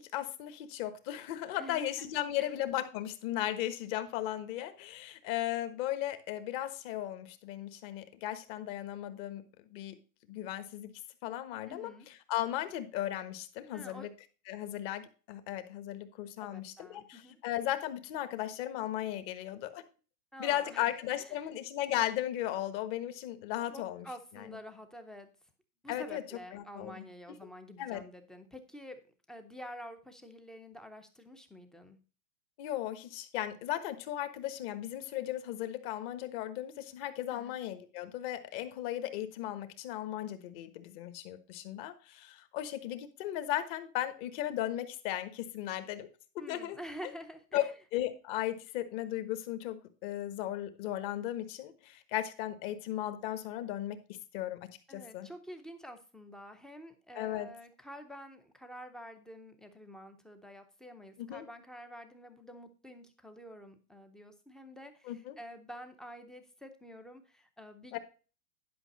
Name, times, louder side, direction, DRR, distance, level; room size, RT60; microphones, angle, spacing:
voice 1, 0.0-9.4 9.7-10.0 10.3-10.9 11.2-11.9 12.3-14.1 14.5-19.8 20.4-24.0 24.4-24.5 25.9-26.2 26.5-27.0 27.8-28.0 32.6-46.1 46.5-46.8 47.5-47.7 47.9-55.3 57.1-57.5 61.2-61.4 65.1-65.4 67.9-68.0, left 13 dB, 40° left, 10 dB, 1.4 m, -36 dB
voice 2, 1.6-2.5 11.7-12.1 13.7-14.1 16.4-17.4 20.3-21.5 23.7-25.3 25.8-29.0 29.3-32.0 37.3-37.6 46.4-47.7 54.9-68.0, equal, ahead, 7 dB, 0.6 m, -48 dB
11.0 x 5.7 x 4.1 m, 0.35 s
hypercardioid pair, 145°, 46 cm